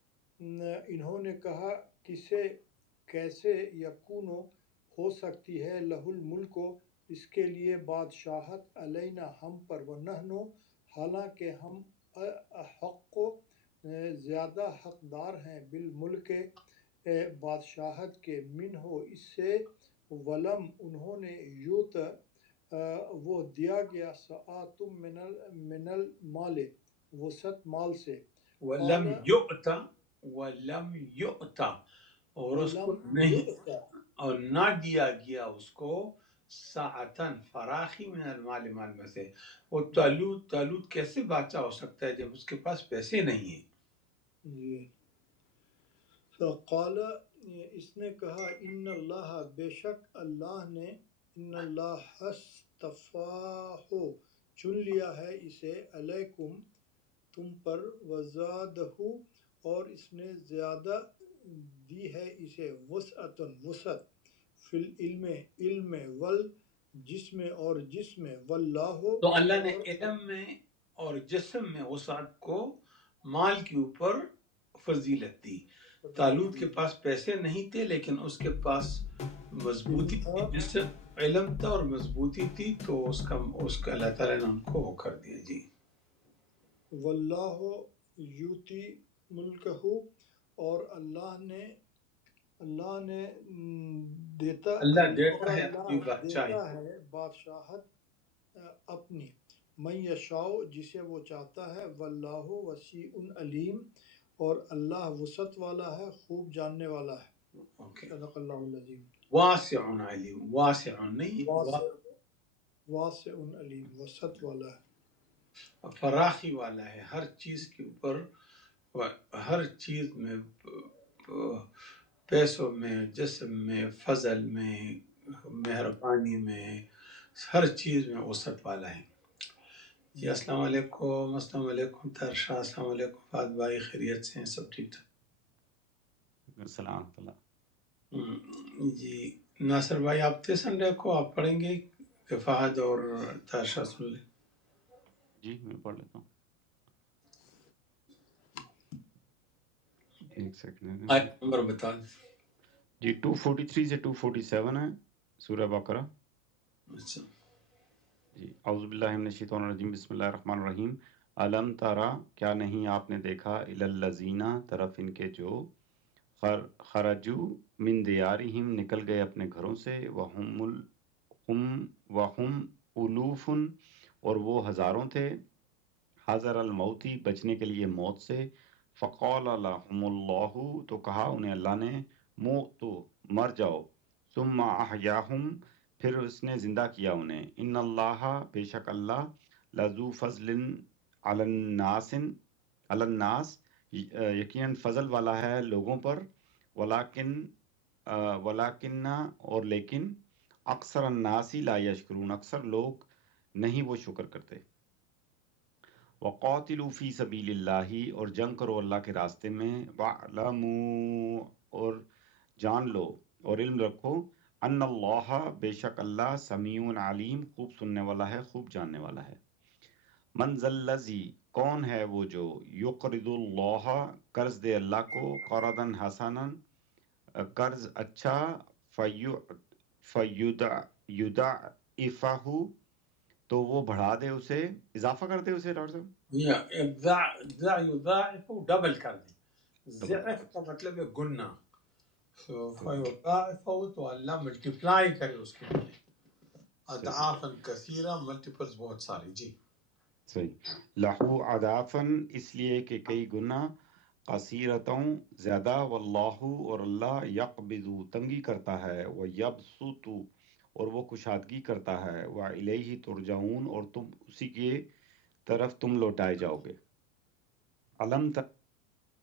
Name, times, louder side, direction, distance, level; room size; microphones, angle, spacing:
voice 1, 0.4-2.5 3.1-4.4 5.0-6.7 7.1-10.5 10.9-11.8 12.1-13.3 13.8-16.5 17.0-19.6 20.1-22.1 22.7-26.7 27.1-28.2 28.8-29.2 32.4-33.4 33.7-33.8 44.4-44.8 46.4-51.0 51.4-54.1 54.6-56.6 57.4-59.2 59.6-64.0 64.6-66.5 66.9-69.8 76.0-76.6 79.9-80.5 86.9-87.9 88.2-89.0 89.3-90.0 90.6-91.7 92.6-97.8 98.5-99.3 99.8-107.3 108.1-109.0 111.4-112.1 112.9-114.8 130.1-130.5 148.5-148.6, left 9 dB, 55° left, 1.0 m, -37 dB
voice 2, 28.6-29.9 30.2-32.0 32.4-32.7 33.0-33.4 34.2-36.1 36.5-43.6 48.4-48.6 48.8-48.9 51.6-51.7 69.2-70.5 71.0-72.7 73.2-74.3 74.8-79.0 79.5-80.0 80.5-80.8 81.2-85.6 94.8-96.5 107.8-108.1 109.3-111.8 115.5-118.2 118.9-120.5 120.7-120.9 121.3-122.0 122.3-125.0 125.2-129.0 129.6-129.9 130.2-134.8 138.1-139.3 139.6-141.8 142.3-144.2 151.1-152.2 156.9-157.3 225.1-225.8 236.3-239.2 239.9-241.5 242.4-245.9 246.9-249.5 250.6-250.8, left 1 dB, ahead, 1.3 m, -32 dB
sound 1, 78.4-84.8, left 6 dB, 15° left, 0.5 m, -38 dB
voice 3, 136.6-137.3 145.4-146.0 150.2-151.1 153.0-155.0 155.4-156.1 158.4-161.0 161.4-165.7 166.4-170.8 171.5-172.6 173.0-175.4 176.3-178.5 179.0-182.0 182.4-183.0 183.3-183.8 184.4-185.6 186.0-189.3 189.7-190.8 191.2-192.3 192.9-193.6 193.9-196.3 196.8-197.5 198.1-200.1 200.7-203.0 203.5-204.6 206.2-212.0 212.6-213.2 213.4-214.2 214.6-219.3 220.3-226.6 227.3-228.6 228.9-229.6 230.0-231.7 232.0-232.7 233.5-236.1 240.0-240.2 242.8-243.0 247.0-247.1 250.3-253.7 254.3-260.2 260.8-264.8 265.5-266.7 268.0-268.4, right 8 dB, 45° right, 0.5 m, -32 dB
5.2 x 2.4 x 2.4 m
hypercardioid pair, 120°, 41 cm